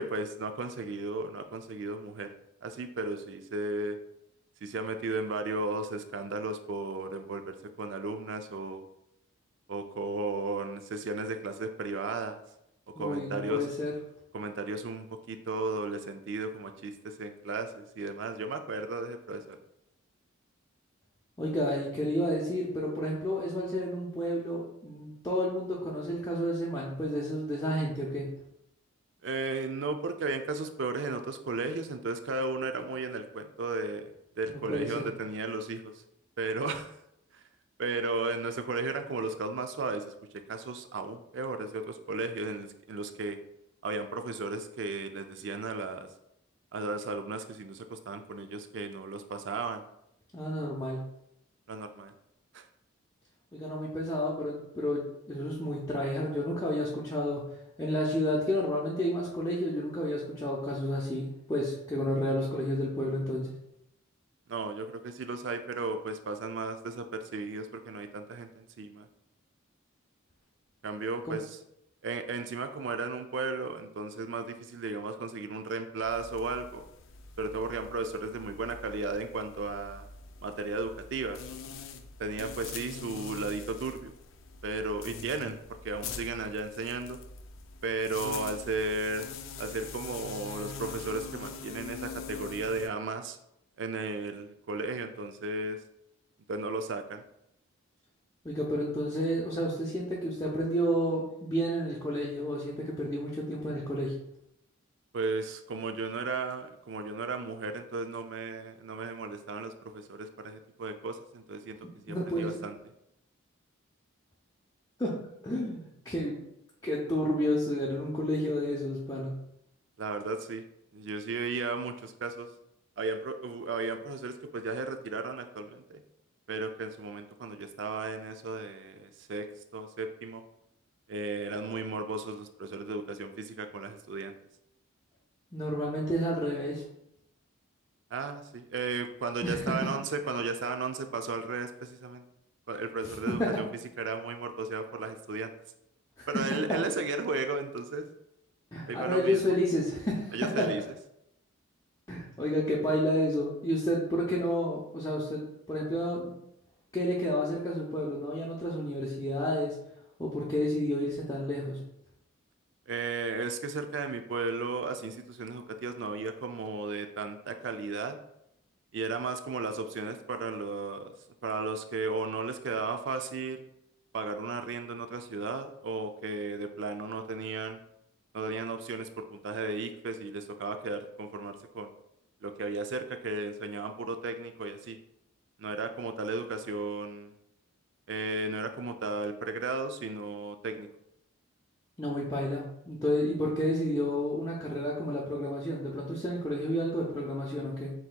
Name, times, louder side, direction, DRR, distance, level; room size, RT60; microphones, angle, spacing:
voice 1, 0.0-2.3 2.6-4.0 4.6-8.8 9.7-12.4 13.0-13.7 14.3-19.6 29.2-34.1 34.4-36.0 36.4-37.0 37.3-37.4 37.8-40.1 40.5-43.4 43.8-46.1 46.7-49.9 51.7-52.1 52.5-52.7 64.5-69.1 70.8-71.6 72.0-76.8 77.4-80.1 80.4-81.4 82.2-84.1 84.6-87.2 87.8-89.3 89.6-93.4 93.8-95.8 96.5-97.2 105.1-111.8 112.1-112.8 120.0-120.6 120.9-122.5 123.0-126.0 126.5-129.5 129.7-130.4 131.1-134.3 138.1-142.2 142.7-143.7 144.0-145.5 146.3-148.0 148.9-149.6 150.3-150.8 162.9-168.2 168.9-171.1 171.4-173.6 174.1-177.8 178.3-181.9 182.4-185.0 185.6-187.3 188.1-190.9, right 3 dB, 60° right, 8 dB, 0.4 m, -35 dB
voice 2, 13.0-13.9 21.4-28.3 34.5-35.0 50.3-51.0 53.5-57.4 57.8-63.5 71.2-71.4 98.4-104.2 112.1-112.5 115.0-115.2 115.4-116.4 116.8-119.4 135.5-136.8 139.4-139.7 143.4-143.6 146.2-146.3 148.7-150.7 152.1-156.4 156.9-159.7 160.2-161.8 192.0-197.9, equal, 15° left, -5 dB, 0.6 m, -31 dB
sound 1, 76.0-92.9, left 5 dB, 65° left, 0.4 m, -44 dB
7.6 x 2.8 x 2.2 m, 0.80 s
head